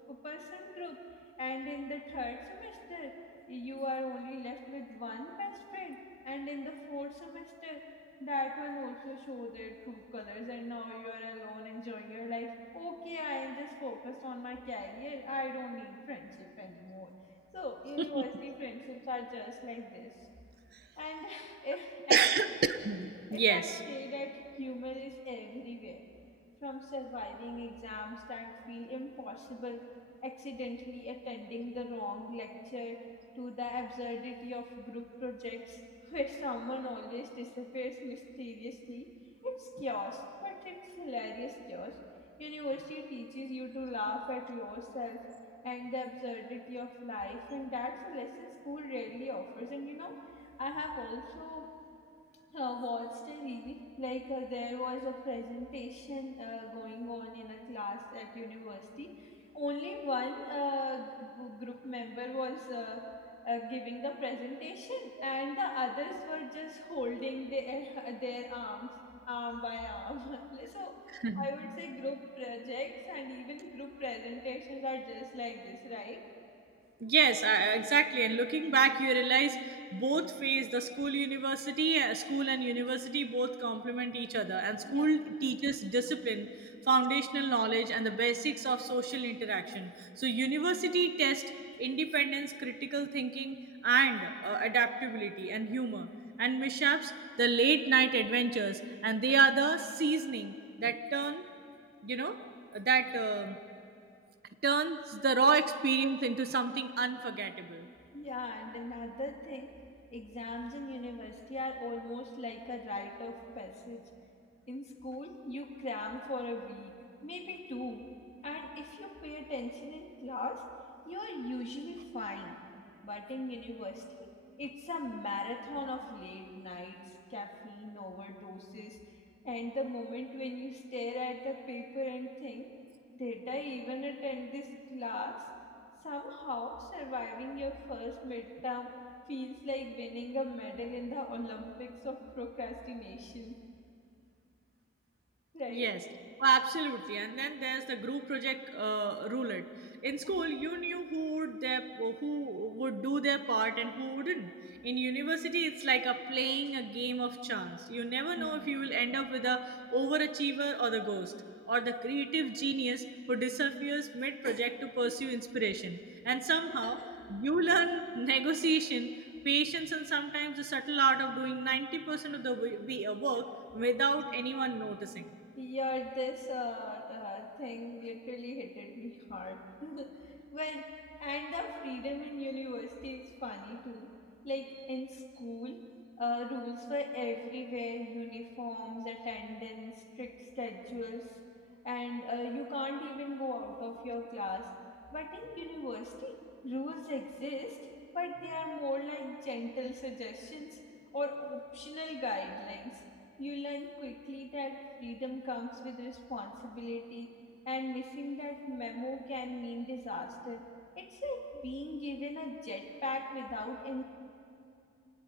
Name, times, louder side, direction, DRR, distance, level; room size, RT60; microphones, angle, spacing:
voice 1, 0.1-1.0 1.4-3.2 3.5-7.8 8.2-17.1 17.5-20.1 21.0-22.3 23.3-26.0 26.6-29.8 30.2-33.0 33.4-39.1 39.4-42.0 42.4-45.2 45.6-51.7 52.5-63.1 63.4-68.9 69.3-71.0 71.4-76.2 84.8-85.1 108.1-109.7 110.1-114.0 114.7-116.9 117.2-118.1 118.4-120.7 121.1-122.6 123.0-124.3 124.6-129.0 129.4-132.7 133.1-135.5 136.0-138.9 139.3-143.6 145.5-145.9 150.2-150.4 158.3-158.7 165.0-165.1 166.7-167.1 175.6-180.9 181.2-184.1 184.4-185.8 186.2-191.4 191.8-194.7 195.1-197.8 198.1-200.8 201.1-203.0 203.4-207.3 207.7-210.6 211.0-214.0, left 2 dB, 35° left, 3 dB, 2.1 m, -39 dB
voice 2, 22.1-23.6 71.2-71.5 77.0-91.4 91.8-93.6 93.8-96.1 96.4-97.1 97.4-101.4 102.0-102.4 102.7-103.6 104.6-107.9 145.7-146.0 146.4-149.7 150.0-154.5 154.8-161.3 161.7-166.0 166.2-167.0 167.3-169.1 169.4-173.5 173.7-175.3, right 4 dB, 55° right, 11 dB, 0.9 m, -31 dB
27.0 x 17.5 x 9.6 m, 2.5 s
head